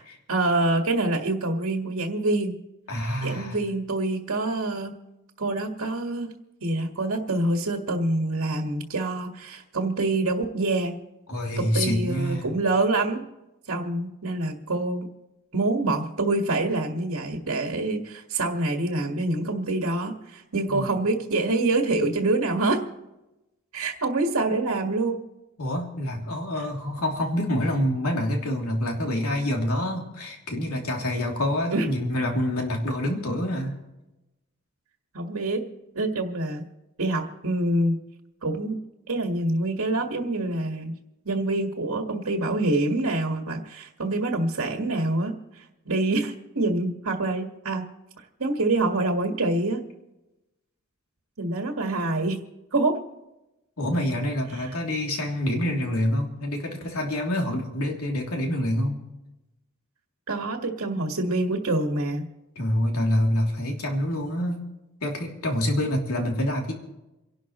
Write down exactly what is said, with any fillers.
Ờ, cái này là yêu cầu riêng của giảng viên. Giảng À, viên tôi có, cô đó có gì đó, cô đó từ hồi xưa từng làm cho công ty đa quốc gia, ôi công ty xịn ờ, nha. cũng lớn lắm, xong nên là cô muốn bọn tôi phải làm như vậy để sau này đi làm cho những công ty đó, nhưng cô không biết vậy thấy giới thiệu cho đứa nào hết, không biết sao để làm luôn. Ủa là ờ, ờ, không không không biết mỗi lần mấy bạn tới trường là là có bị ai giùm có kiểu như là chào thầy chào cô á, nhìn mình là mình đặt đồ đứng tuổi nè. Không biết, nói chung là đi học ừm, cũng ý là nhìn nguyên cái lớp giống như là nhân viên của công ty bảo hiểm nào hoặc là công ty bất động sản nào á, đi nhìn hoặc là à giống kiểu đi họp hội đồng quản trị á, nhìn thấy rất là hài cốt. Ủa mà dạo này là bạn có đi sang điểm rèn rèn luyện không? Anh đi có, có tham gia mấy hoạt động để, để để có điểm rèn luyện không? Có, tôi trong hội sinh viên của trường mà. Trời ơi, tại là là phải chăm lắm luôn á. Cái, cái, trong một sinh viên là là mình phải làm chứ.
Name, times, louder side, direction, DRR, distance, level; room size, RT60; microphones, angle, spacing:
voice 1, 0.3-2.5 3.2-4.9 5.4-6.3 6.6-10.9 11.6-13.2 13.7-15.1 15.5-22.8 23.7-25.1 31.7-31.9 35.1-35.6 36.0-36.6 37.0-38.0 38.4-38.8 39.1-40.9 41.3-47.8 48.4-49.8 51.4-52.4 52.7-53.0 60.3-62.3, right 2 dB, 85° right, 2 dB, 1.8 m, -26 dB
voice 2, 2.9-3.6 11.3-12.5 20.7-20.9 25.6-33.7 53.8-59.0 62.5-64.6 65.0-66.7, left 1 dB, 85° left, 1 dB, 3.0 m, -26 dB
29.0 x 12.0 x 3.1 m, 0.97 s
head